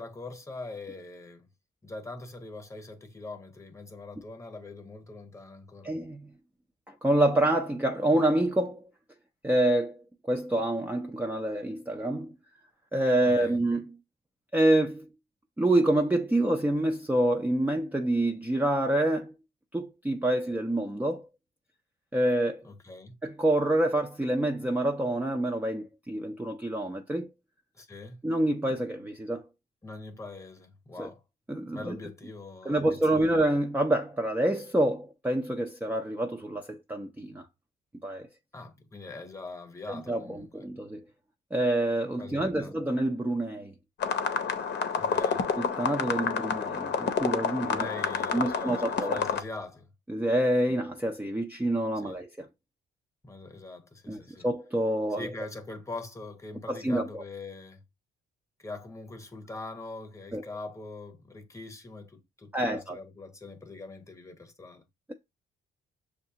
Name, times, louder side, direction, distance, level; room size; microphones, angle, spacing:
voice 1, 0.0-1.5 1.8-5.9 13.2-13.6 22.6-23.2 27.7-28.2 29.8-31.2 31.7-33.4 38.5-40.6 42.2-42.7 45.0-45.5 47.6-49.9 52.0-52.2 53.2-54.5 55.1-57.8 58.6-64.8, left 3 dB, 15° left, 1.0 m, -43 dB
voice 2, 5.8-6.3 6.9-8.8 9.4-10.0 10.2-12.3 12.9-13.8 14.5-15.0 15.6-19.3 19.7-21.3 22.1-22.6 23.2-27.3 28.2-29.4 31.0-31.1 31.5-32.0 32.7-37.5 38.0-38.3 39.9-41.0 41.5-43.7 45.6-47.9 48.3-49.2 50.1-52.5 54.1-54.2 54.4-55.3 56.7-57.2 60.3-60.4 62.5-63.0, right 1 dB, 10° right, 0.5 m, -27 dB
sound 1, 44.0-49.4, left 6 dB, 60° left, 0.7 m, -29 dB
6.4 x 2.3 x 2.8 m
cardioid pair, 90°, 20 cm